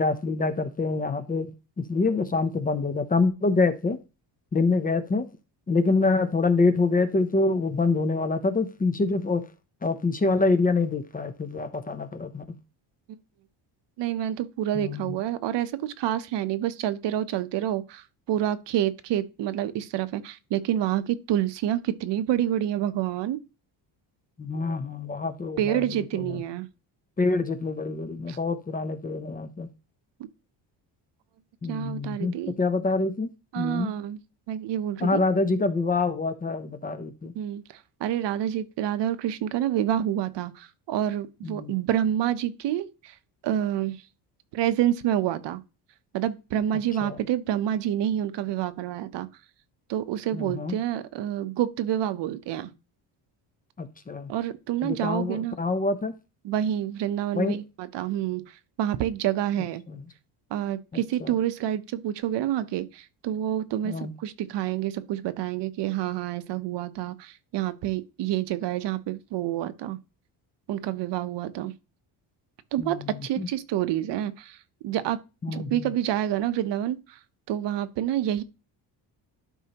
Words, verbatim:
रासलीला करते हैं यहाँ पे, इसलिए वो शाम को बंद हो जाता। हम लोग गए थे, दिन में गए थे, लेकिन थोड़ा लेट हो गए थे तो वो बंद होने वाला था, तो पीछे जो पीछे वाला एरिया नहीं देख पाए थे, वापस आना पड़ा था। नहीं, मैंने तो पूरा देखा हुआ है, और ऐसा कुछ खास है नहीं, बस चलते रहो चलते रहो, पूरा खेत खेत मतलब इस तरफ है। लेकिन वहां की तुलसियां कितनी बड़ी बड़ी हैं भगवान, हाँ हाँ, वहाँ तो पेड़ बाजू तो जितनी है, है। पेड़ जितने बड़ी बड़ी है, बहुत पुराने पेड़ है यहाँ पे। क्या बता रही हम्म, थी? तो क्या बता रही थी? हम्म, हाँ, मैं ये बोल रही हाँ, थी। राधा जी का विवाह हुआ था, बता रही थी। हम्म अरे राधा जी, राधा और कृष्ण का ना विवाह हुआ था, और वो हम्म, ब्रह्मा जी के प्रेजेंस में हुआ था। मतलब ब्रह्मा जी अच्छा, वहां पे थे, ब्रह्मा जी ने ही उनका विवाह करवाया था। तो उसे हाँ हाँ, बोलते हैं अ, गुप्त विवाह बोलते हैं। अच्छा, और तुम ना ये कहाँ जाओगे हुआ, ना, कहाँ हुआ था? वहीं वृंदावन में वहीं, ही हुआ था। हम्म वहां पे एक जगह है, अच्छा अ, किसी अच्छा, टूरिस्ट गाइड से पूछोगे ना वहाँ के, तो वो तुम्हें हाँ सब कुछ दिखाएंगे, सब कुछ बताएंगे कि हाँ हाँ ऐसा हुआ था, यहाँ पे ये जगह है जहाँ पे वो हुआ था, उनका विवाह हुआ था। तो बहुत अच्छी हम्म, अच्छी स्टोरीज हैं। जब आप हाँ जब भी हाँ, कभी जाएगा ना वृंदावन, तो वहां पे ना यही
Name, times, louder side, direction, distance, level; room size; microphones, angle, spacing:
voice 1, 0.0-1.5 1.9-4.0 4.5-5.3 5.7-9.4 9.8-12.4 14.7-15.2 24.4-26.3 27.2-29.7 31.6-33.9 35.0-37.3 41.4-41.7 47.0-47.2 50.3-50.7 53.8-54.3 54.8-56.1 57.3-57.6 59.9-60.0 61.2-61.3 63.9-64.1 72.8-73.5 75.4-75.9, left 3 dB, 20° left, 0.7 m, -26 dB
voice 2, 14.0-23.4 25.6-26.7 28.3-28.4 30.2-30.3 31.7-32.5 33.5-34.2 34.5-35.2 37.4-43.2 43.4-44.0 44.5-45.6 46.1-49.3 49.9-52.7 54.3-55.6 56.4-59.8 60.5-70.0 70.7-71.7 72.7-74.6 74.8-75.2 75.5-77.2 77.5-78.4, right 11 dB, 70° right, 0.9 m, -28 dB
12.0 x 5.5 x 3.0 m
cardioid pair, 135°, 45 cm